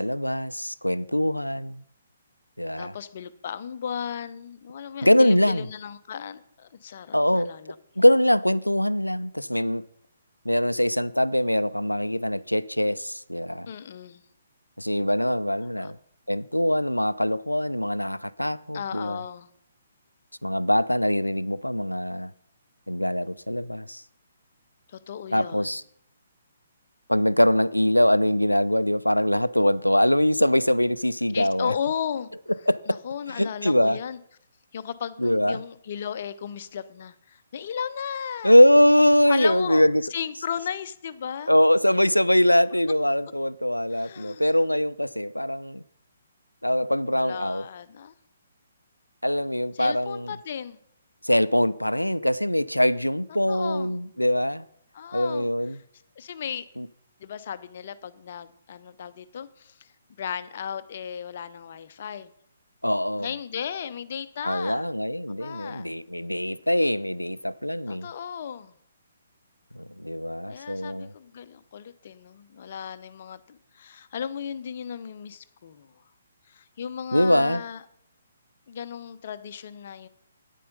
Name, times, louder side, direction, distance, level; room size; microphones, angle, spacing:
voice 1, 0.0-1.8 2.6-2.9 5.0-5.7 7.1-9.8 10.5-13.7 14.8-16.0 16.3-19.2 20.4-22.3 22.9-24.0 25.3-25.8 27.1-31.7 32.7-33.0 33.3-34.0 35.2-35.6 38.4-40.1 41.5-45.8 46.6-47.6 49.2-50.4 51.2-54.7 55.1-55.8 56.8-56.9 62.8-63.3 64.4-68.1 69.7-71.1 77.1-77.6, equal, 90° left, 0.4 m, -22 dB
voice 2, 2.8-7.7 13.7-14.2 15.8-15.9 18.7-19.5 24.9-25.7 31.3-32.3 32.9-34.2 34.7-38.6 39.3-39.8 40.1-41.5 43.9-44.5 47.1-48.1 49.7-50.8 53.5-53.9 54.9-55.5 56.2-56.7 57.2-59.9 60.2-62.3 63.2-64.9 65.3-65.9 67.9-68.7 70.5-75.9 76.5-77.8 78.7-80.1, left 8 dB, 45° left, 0.6 m, -35 dB
9.1 x 8.6 x 5.3 m
figure-of-eight pair, 130°, 0 cm